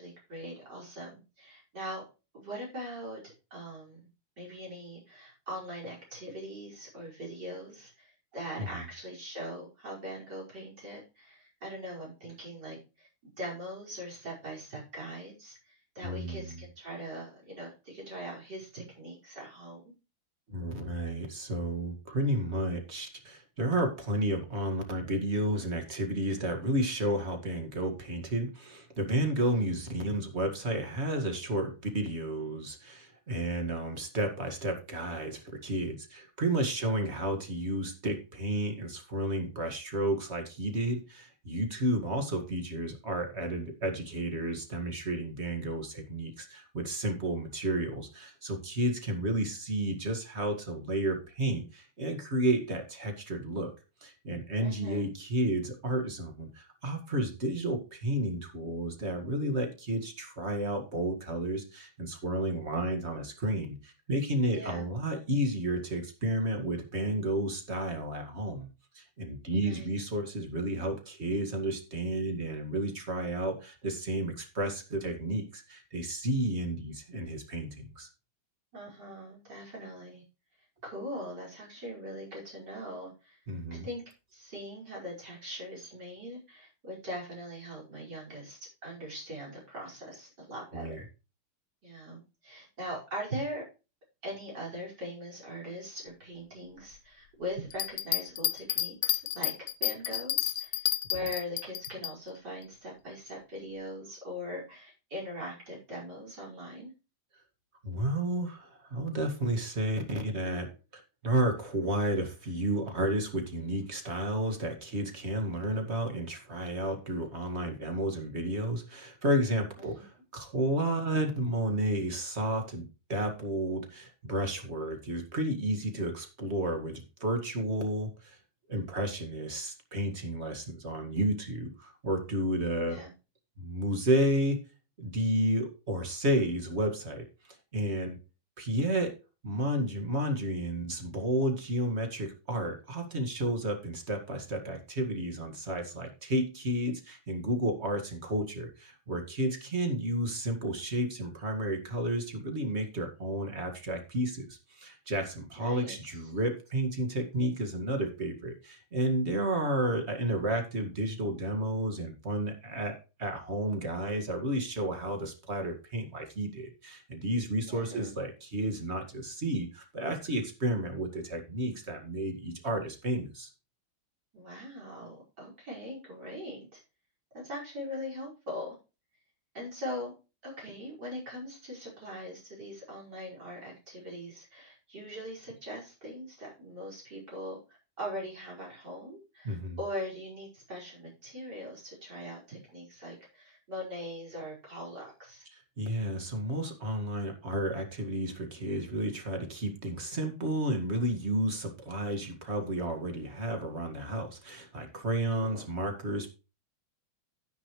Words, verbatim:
really great. Awesome. Now, what about um, maybe any online activities or videos that Mhm. actually show how Van Gogh painted? I don't know. I'm thinking like demos or step-by-step guides that we kids can Mm, try to, you know, they can try out his techniques at home. right. So, pretty much, there are plenty of online videos and activities that really show how Van Gogh painted. The Van Gogh Museum's website has a short videos and um, step-by-step guides for kids, pretty much showing how to use thick paint and swirling brushstrokes like he did. YouTube also features art ed- educators demonstrating Van Gogh's techniques with simple materials so kids can really see just how to layer paint and create that textured look. And Mm-hmm. N G A Kids Art Zone offers digital painting tools that really let kids try out bold colors and swirling lines on a screen, making it a Yeah, lot easier to experiment with Van Gogh's style at home. And these nice. resources really help kids understand and really try out the same expressive techniques they see in these in his paintings. Uh-huh, definitely. Cool. That's actually really good to know. I Mhm. think seeing how the texture is made would definitely help my youngest understand the process a lot better. Right. Yeah. Now, are there any other famous artists or paintings with recognizable techniques like Van Gogh's, where the kids can also find step by step videos or interactive demos online? Well, I'll definitely say that there are quite a few artists with unique styles that kids can learn about and try out through online demos and videos. For example, Mhm. Claude Monet's soft, dappled brushwork is pretty easy to explore with virtual impressionist painting lessons on YouTube or through the Yeah. Musée d'Orsay's website. And Piet Mondri- Mondrian's bold geometric art often shows up in step by step activities on sites like Take Kids and Google Arts and Culture, where kids can use simple shapes and primary colors to really make their own abstract pieces. Jackson Pollock's Nice. drip painting technique is another favorite, and there are uh, interactive digital demos and fun at, at home guides that really show how to splatter paint like he did. And these resources Hmm. let kids not just see, but actually experiment with the techniques that made each artist famous. Wow. Okay, great. That's actually really helpful. And so, okay, when it comes to supplies, do these online art activities usually suggest things that most people already have at home? Mhm. Or do you need special materials to try out techniques like Monet's or Pollock's? Yeah, so most online art activities for kids really try to keep things simple and really use supplies you probably already have around the house, like crayons, Cool. markers,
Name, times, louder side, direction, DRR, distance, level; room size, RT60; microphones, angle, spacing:
voice 1, 0.0-2.0 2.3-4.0 4.4-19.9 29.4-29.7 36.8-37.1 54.6-55.1 64.5-64.9 69.6-69.9 78.7-80.2 80.8-83.4 83.7-84.0 84.3-91.1 91.8-93.6 94.2-99.5 99.8-106.9 119.8-120.0 132.8-133.1 155.6-156.2 167.7-168.2 174.3-176.8 177.3-178.8 179.5-180.1 180.4-187.6 188.0-195.4 205.4-205.6, equal, 50° right, -3 dB, 5.9 m, -41 dB
voice 2, 16.0-16.6 20.5-53.7 54.0-68.7 68.9-78.1 83.5-83.9 90.7-91.0 107.8-128.4 128.7-133.0 133.6-134.6 135.0-137.3 137.7-138.2 138.6-139.2 139.4-173.5 189.4-189.8 195.5-206.3, right 1 dB, 30° right, 5 dB, 2.2 m, -32 dB
Bell, 97.7-102.1 102.6-102.7, left 13 dB, 85° left, 1.5 m, -31 dB
10.5 x 10.0 x 3.2 m, 0.30 s
omnidirectional pair, 2.3 m